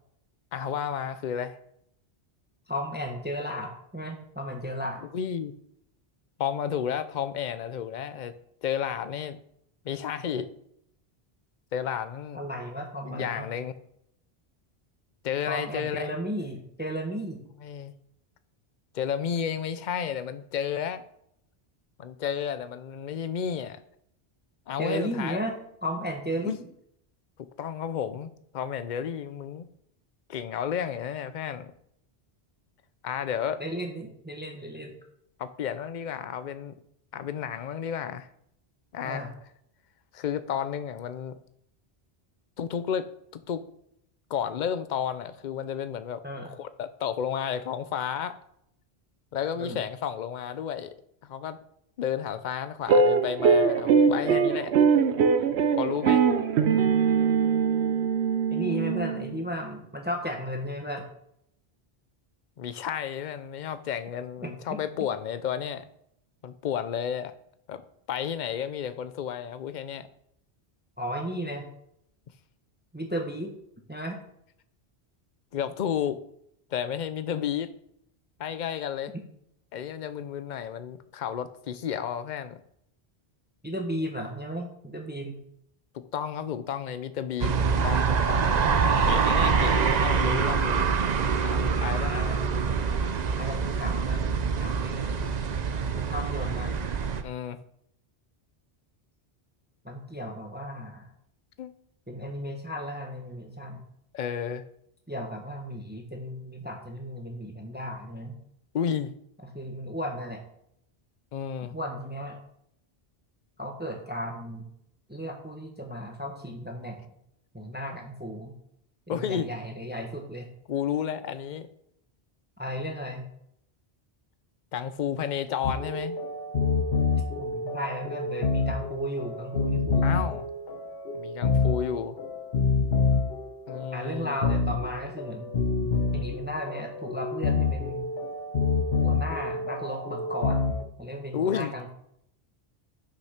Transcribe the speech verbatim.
อ่ะว่ามาคืออะไรทอมแอนเจอราร์ดใช่ไหมทอมแอนเจอราร์ดวิทอมมาถูกแล้วทอมแอนนะถูกแล้วแต่เจอหลาดนี่ไม่ใช่เจอหลาดนั่นอะไรวะทอมอีกอะไรวะอย่างหนึ่งเจออะไรทอมแอนเจเจออะไรอร์มี่เจอร์มี่ไม่เจอแล้วมี่ก็ยังไม่ใช่แต่มันเจอแล้วมันเจอแต่มันมันไม่ใช่มี่อ่ะเอาเจอรี่ให้สุดท้ายแล้วนะทอมแอนเจอรี่อุ๊ยถูกต้องครับผมทอมแอนเจอรี่มึงเก่งเอาเรื่องอย่างนี้เนี่ยเพื่อนอ่าเดี๋ยวได้เล่นได้เล่นได้เล่นเอาเปลี่ยนบ้างดีกว่าเอาเป็นเอาเป็นหนังบ้างดีกว่าอ่าอ่าคือตอนหนึงอ่ะมันทุกๆเลิกทุกๆก่อนเริ่มตอนอ่ะคือมันจะเป็นเหมือนแบบคนอ่าอะตกลงมาจากท้องฟ้าแล้วก็มีแสงอืมส่องลงมาด้วยเขาก็เดินหันซ้ายหันขวาเดินไปมาเอาไว้แค่นี้แหละพอรู้ไหมไอ้นี่ใช่ไหมเพื่อนไอ้ที่ว่ามันชอบแจกเงินใช่ไหมเพื่อนมีใช่เพื่อนไม่ชอบแจกเงินมันชอบไปป่วนในตัวเนี้ยมันป่วนเลยอ่ะแบบไปที่ไหนก็มีแต่คนซวยอะพูดแค่เนี้ยอ๋อไอ้นี่เลยมิสเตอร์บีใช่ไหมเกือบถูกแต่ไม่ใช่มิสเตอร์บีสใกล้ๆกันเลยไอ้นี่มันจะมึนๆหน่อยมันขับรถสีเขียวอะเพื่อนมิสเตอร์บีมเหรอใช่ไหมมิสเตอร์บีมถูกต้องครับถูกต้องเลยมิสเตอร์บีนถูกต้องเก่งแน่เก่งรอบรู้รอบรู้อ่ะสุดท้ายว่าแต่ที่ถามนะถามนี่เป็นภาพรวมนะอืมมันเกี่ยวกับว่าเป็นแอนิเมชันแล้วกันแอนิเมชัน เออเกี่ยวกับว่าหมีเป็นมีสัตว์ชนิดหนึงเป็นหมีแพนด้าใช่ไหมอุ้ยก็คือมันอ้วนนั่นแหละอืมอ้วนทีเนี้ยเขาเกิดการเลือกผู้ที่จะมาเข้าชิงตำแหน่งหัวหน้ากังฟูเป็นอุ้ยตำแหน่งใหญ่เลยใหญ่สุดเลยกูรู้แล้วอันนี้อะไรเรื่องอะไรกังฟูพเนจรใช่ไหมใช่แล้วเรื่องเลยมีกังฟูอยู่กังฟูไม่ถูกอ้าวมีกังฟูอยู่อือ่าเรื่องราวเนี่ยมต่อมาก็คือเหมือนไอ้หมีแพนด้าเนี่ยถูกรับเลือกให้เป็นหัวหน้านักรบมังกรเรียกเป็นหัอุ้ยวหน้ากัง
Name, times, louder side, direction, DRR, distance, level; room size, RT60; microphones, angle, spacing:
voice 1, 0.5-1.6 5.1-5.5 6.4-8.3 8.6-9.4 9.8-10.5 11.7-12.4 13.0-13.7 15.2-16.1 17.6-17.9 18.9-21.0 22.0-23.8 24.7-25.4 26.4-26.6 27.6-29.7 30.3-31.7 33.0-33.6 35.4-36.7 37.1-38.3 38.9-39.2 40.1-41.3 42.6-43.1 43.3-43.6 44.3-48.4 49.3-50.9 51.2-51.6 52.0-54.7 55.8-56.3 62.6-65.9 66.4-67.3 67.7-67.8 68.1-70.1 75.5-76.2 76.7-77.7 78.4-79.1 79.7-82.6 85.9-88.6 89.1-90.9 91.4-92.2 97.2-97.6 101.6-101.7 104.1-104.6 108.7-109.1 111.3-111.8 119.1-119.5 120.7-121.7 124.7-126.2 130.0-130.5 131.1-132.2 133.7-134.3 141.3-141.7, left 8 dB, 50° left, 12 dB, 0.7 m, -32 dB
voice 2, 2.7-5.0 12.3-13.5 15.5-17.4 24.8-25.6 25.8-26.6 33.6-34.9 39.0-39.3 46.2-46.5 49.5-49.8 58.5-61.0 64.4-64.8 71.0-71.7 72.9-73.5 73.9-74.2 78.7-78.8 83.6-85.4 87.6-88.1 92.1-92.4 93.4-95.2 95.9-96.8 99.8-101.1 102.1-103.8 105.1-108.3 109.4-110.4 111.7-112.4 113.6-114.7 115.1-117.2 117.5-118.5 119.1-120.5 122.6-123.3 127.4-130.1 133.9-135.5 136.1-138.1 139.0-141.9, equal, 10° right, 2 dB, 1.1 m, -35 dB
sound 1, 52.9-59.4, right 5 dB, 80° right, 0.9 m, -22 dB
sound 2, 87.4-97.2, right 5 dB, 50° right, 0.7 m, -25 dB
sound 3, 125.6-140.8, left 4 dB, 65° left, 1.1 m, -27 dB
6.4 x 5.8 x 5.8 m, 0.74 s
omnidirectional pair, 1.1 m